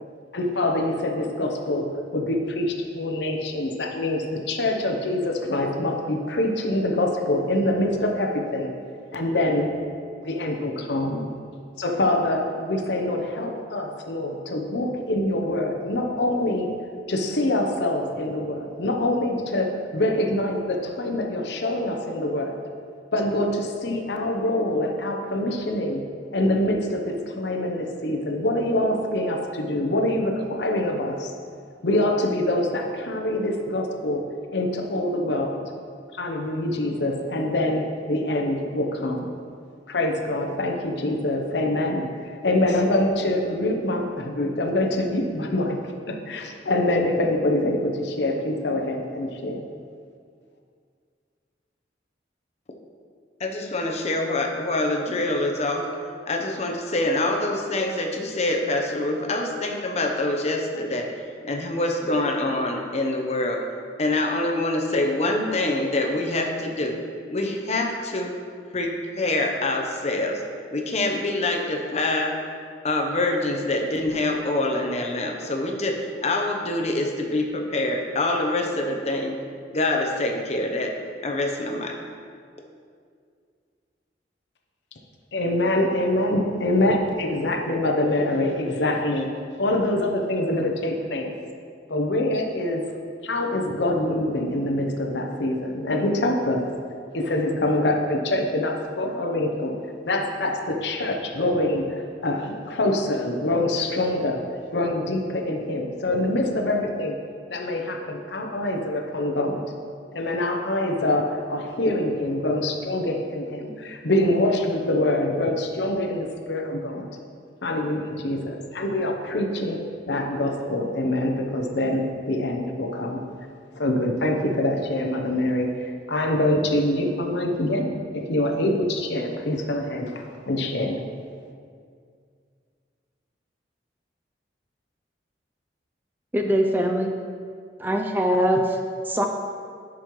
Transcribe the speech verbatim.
And Father, you said this gospel would be preached to all nations. That means the Church of Jesus Christ must be preaching the gospel in the midst of everything, and then the end will come. So Father, we say, Lord, help us, Lord, to walk in your word, not only to see ourselves in the word, not only to recognize the time that you're showing us in the word, but Lord, to see our role and our commissioning in the midst of this time and this season. What are you asking us to do? What are you requiring of us? We are to be those that carry this gospel into all the world. Hallelujah, Jesus. And then the end will come. Praise God. Thank you, Jesus. Amen. Amen. I'm going to root my root. I'm going to mute my mic. And then if anybody's able to share, please go ahead and share. I just want to share while, while the drill is off. I just want to say, and all those things that you said, Pastor Ruth, I was thinking about those yesterday and what's going on in the world. And I only want to say one thing that we have to do. We have to prepare ourselves. We can't be like the five uh, virgins that didn't have oil in their lamp. So we just, our duty is to be prepared. All the rest of the things, God is taking care of that. I rest my mind. Amen, amen, amen. Exactly, Mother Mary, exactly. All of those other things are going to take place. But where is, how is God moving in the midst of that season? And he tells us, he says he's coming back to the church without spot or wrinkle. That's, that's the church growing uh, closer, growing stronger, growing deeper in him. So in the midst of everything that may happen, our eyes are upon God. And then our eyes are, are hearing him, growing stronger in him, being washed with the word, growing stronger in the Spirit of God. Hallelujah, Jesus. And we are preaching that gospel, amen, because then the end will come. So good. Thank you for that share, Mother Mary. I'm going to mute my mic again. If you are able to share, please go ahead and share. Good day, family. I have Psalm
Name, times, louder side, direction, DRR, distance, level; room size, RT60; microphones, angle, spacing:
voice 1, 0.3-8.7 9.1-9.7 10.2-11.3 11.8-16.7 17.1-22.6 23.1-31.3 31.8-35.6 36.1-39.3 39.9-45.8 46.1-49.6 85.3-89.3 89.6-91.3 91.9-92.8 93.2-96.7 97.1-99.7 100.0-104.4 104.7-107.1 107.5-109.7 110.1-117.1 117.6-123.2 123.7-131.0, left 1 dB, 70° left, 3 dB, 0.8 m, -25 dB
voice 2, 53.4-55.9 56.3-61.1 61.4-63.6 64.0-67.0 67.3-68.3 68.7-70.4 70.7-72.4 72.8-79.4 79.7-80.9 81.2-81.9, left 2 dB, 35° left, 2 dB, 0.8 m, -25 dB
voice 3, 136.3-137.1 137.8-138.8 139.1-139.3, equal, 10° right, 2 dB, 0.4 m, -22 dB
10.5 x 6.2 x 3.1 m, 2.2 s
head